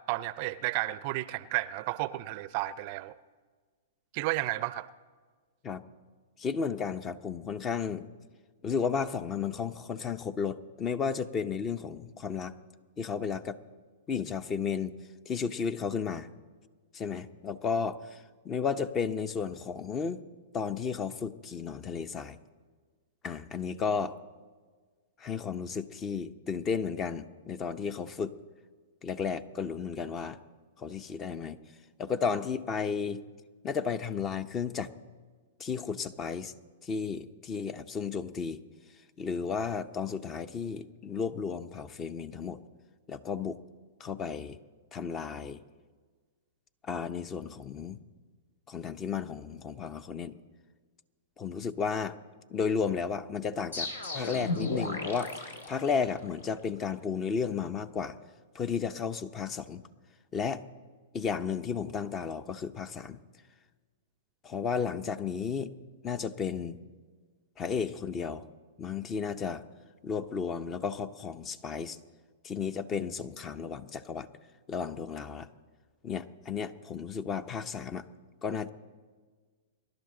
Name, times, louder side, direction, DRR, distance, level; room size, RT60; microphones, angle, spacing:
voice 1, 0.1-3.1 4.1-4.9, right 18 dB, 45° right, 17 dB, 0.5 m, -32 dB
voice 2, 6.4-8.1 8.6-12.5 13.0-13.6 14.1-14.9 15.3-16.3 16.9-20.2 20.5-22.4 23.2-24.2 25.2-28.4 29.0-30.4 30.8-31.6 32.0-33.2 33.6-34.9 35.6-36.5 36.8-38.6 39.2-42.6 43.1-43.6 44.0-44.6 44.9-45.6 46.8-48.0 48.7-50.4 51.4-52.2 52.5-58.2 58.5-59.8 60.3-60.6 61.1-63.2 64.4-65.7 66.0-66.8 67.6-68.5 68.8-69.6 70.0-72.0 72.4-74.3 74.7-75.5 76.0-78.1 78.4-78.7, left 6 dB, 25° left, 14 dB, 0.7 m, -33 dB
sound 1, 53.7-56.5, left 2 dB, 80° left, 2.1 m, -35 dB
24.0 x 11.5 x 3.8 m, 1.5 s
hypercardioid pair, 115°, 0 cm